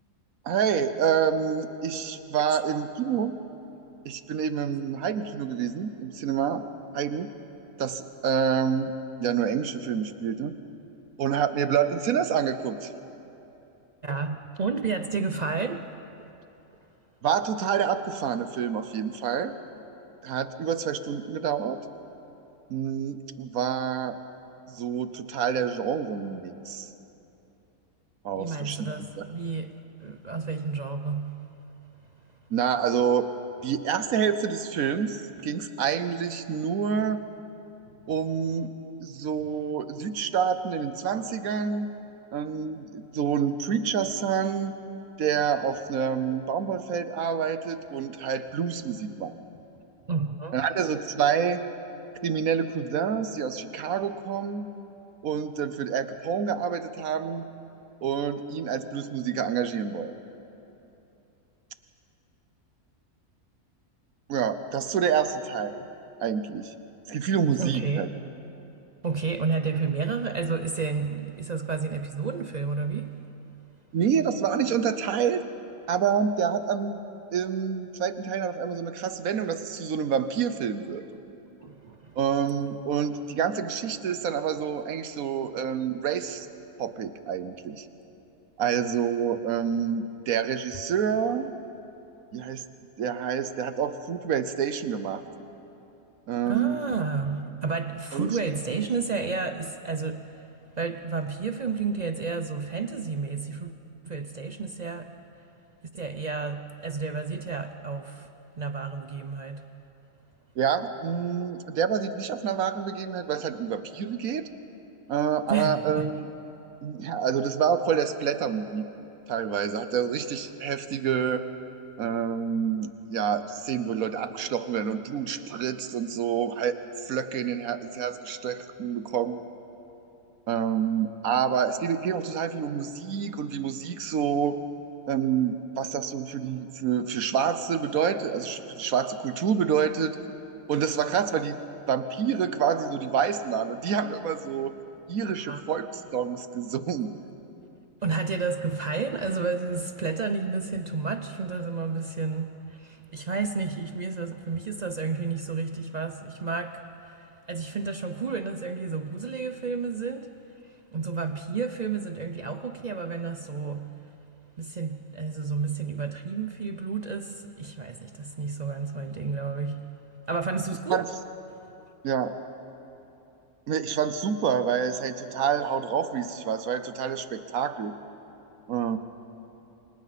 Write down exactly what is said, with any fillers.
Hi, ähm, ich war im Kino. Ich bin eben im Heiden-Kino gewesen, im Cinema Heiden, das ähm, ja nur englische Filme spielte, und habe mir Blood and Sinners angeguckt. Ja, und wie hat es dir gefallen? War total der abgefahrene Film auf jeden Fall. Hat über zwei Stunden gedauert. Hm, War so total der Genre-Mix Wie aus meinst du verschiedenen das? Sachen. Wie, äh, aus welchem Genre? Na, also die erste Hälfte des Films ging es eigentlich nur um so Südstaaten in den Zwanzigern, ähm, so ein Preacher-Son, der auf einem Baumwollfeld arbeitet und halt Bluesmusik macht. Dann hat Mhm. er so zwei kriminelle Cousins, die aus Chicago kommen und dann für Al Capone gearbeitet haben und ihn als Bluesmusiker engagieren wollen. Ja, das ist so der erste Teil eigentlich. Es geht viel um Musik halt. Okay. Okay, und hat der Film mehrere? Also ist der ein, ist das quasi ein Episodenfilm oder wie? Nee, das war nicht unterteilt, aber der hat am im zweiten Teil dann auf einmal so eine krasse Wendung, dass es zu so einem Vampirfilm wird. Ähm, und die ganze Geschichte ist dann aber so eigentlich so ähm, Race-Topic eigentlich. Also ähm, der Regisseur, wie heißt der heißt, der hat auch Fruitvale Station gemacht. Ähm, Ah, aber Food und Raid Station ist ja eher, ist, also, weil Vampirfilm klingt ja jetzt eher so Fantasy-mäßig. Food Raid Station ist ja, ist ja eher, also der basiert ja auf einer wahren Begebenheit. ja, mh, der basiert nicht auf einer wahren Begebenheit, weil es halt um Vampire geht. Äh, aber ähm, ja, also das war auch voll der Splatter-Movie teilweise. Hat er richtig heftige ähm, ja, Szenen, wo Leute abgestochen werden und Blut spritzt und so, halt Flöcke in den Her ins Herz gesteckt bekommen. Ähm, aber es geht, geht auch total viel um Musik und wie Musik so, ähm, was das so für die, für, für Schwarze bedeutet, also für die schwarze Kultur bedeutet. Und das war krass, weil die Vampire quasi so die Weißen waren und die haben immer so irische Volkssongs gesungen. Und hat dir das gefallen? Also, weil dieses Splatter nicht ein bisschen too much? Ich finde das immer ein bisschen. Ich weiß nicht, ich, mir ist das, für mich ist das irgendwie nicht so richtig was. Ich mag. Also, ich finde das schon cool, wenn das irgendwie so gruselige Filme sind. Und so Vampirfilme sind irgendwie auch okay, aber wenn das so ein bisschen, also so ein bisschen übertrieben viel Blut ist, ich weiß nicht, das ist nicht so ganz mein Ding, glaube ich. Aber fandest du es gut? Fand's, ja, nee, ich fand's super, weil es halt total haut drauf mäßig war. Es war halt totales Spektakel. Äh,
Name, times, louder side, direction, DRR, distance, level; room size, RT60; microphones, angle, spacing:
voice 1, 0.4-3.3 4.0-6.7 6.9-7.3 7.8-8.9 9.2-10.5 11.2-12.9 17.2-19.5 20.2-21.8 22.7-24.2 24.7-26.9 28.2-28.9 29.2-29.3 32.5-33.3 33.6-37.2 38.1-38.7 39.0-41.9 42.3-44.7 45.2-49.4 50.5-51.6 52.2-54.7 55.2-57.5 58.0-60.1 64.3-65.9 66.2-66.7 67.1-68.1 73.9-75.4 75.9-77.0 77.3-81.0 82.2-86.5 86.8-87.8 88.6-91.5 92.3-92.6 93.0-95.2 96.3-96.8 98.1-98.4 110.6-114.5 115.1-116.3 116.8-118.9 119.3-121.4 122.0-129.4 130.5-134.6 135.1-140.2 140.7-141.6 141.9-144.7 145.1-147.1 170.9-171.1 172.0-172.3 173.7-177.9 178.7-179.0, right 7 dB, 75° right, 11 dB, 1.3 m, -27 dB
voice 2, 14.0-15.9 28.4-31.5 50.1-50.6 67.6-68.1 69.0-73.3 81.6-82.2 85.4-85.5 96.4-100.4 100.8-103.7 104.0-105.1 105.9-108.3 108.6-109.8 115.5-116.2 145.4-145.6 148.0-160.3 160.7-164.1 164.6-171.0, right 5 dB, 55° right, 8 dB, 0.5 m, -31 dB
29.0 x 24.5 x 4.2 m, 2.9 s
omnidirectional pair, 1.5 m